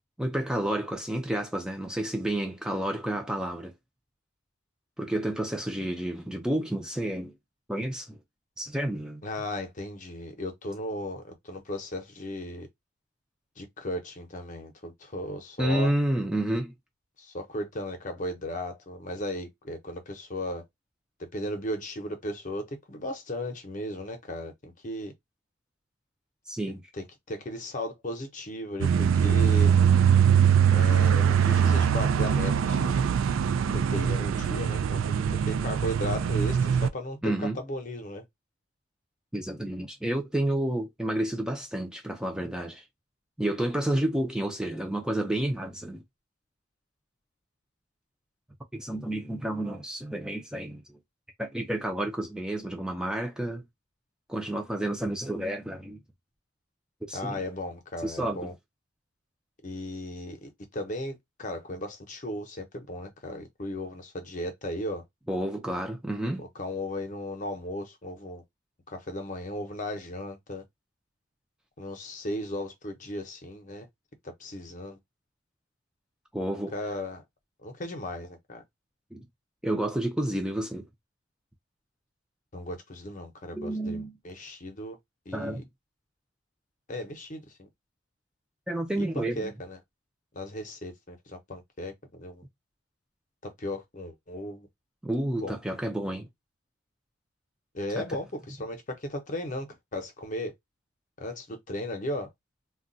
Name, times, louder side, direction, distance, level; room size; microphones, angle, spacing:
voice 1, 0.2-3.7 5.0-7.3 7.7-8.2 8.6-9.2 15.6-16.7 26.5-26.8 37.2-37.6 39.3-42.8 43.4-46.0 48.7-51.0 51.4-53.6 54.3-56.0 57.0-57.4 58.0-58.5 65.3-66.5 76.3-76.8 79.1-79.2 79.6-80.9 83.5-84.1 85.3-85.6 88.7-89.5 95.0-96.3 97.9-98.0, right 1 dB, 5° right, 0.4 m, -30 dB
voice 2, 9.2-12.7 13.6-15.9 17.2-20.6 21.3-25.1 26.7-29.7 30.7-33.2 33.7-35.0 35.3-38.2 57.1-58.5 59.6-65.0 66.4-68.4 68.9-70.6 71.8-73.9 74.4-75.0 76.5-77.2 77.6-78.6 82.5-85.0 85.3-85.6 86.9-87.7 89.0-89.8 90.3-92.5 93.4-94.7 95.4-95.6 97.7-100.5 101.2-102.3, left 1 dB, 40° left, 0.7 m, -36 dB
traffic jupiter carport, 28.8-36.9, right 8 dB, 70° right, 0.3 m, -22 dB
2.3 x 2.2 x 3.9 m
head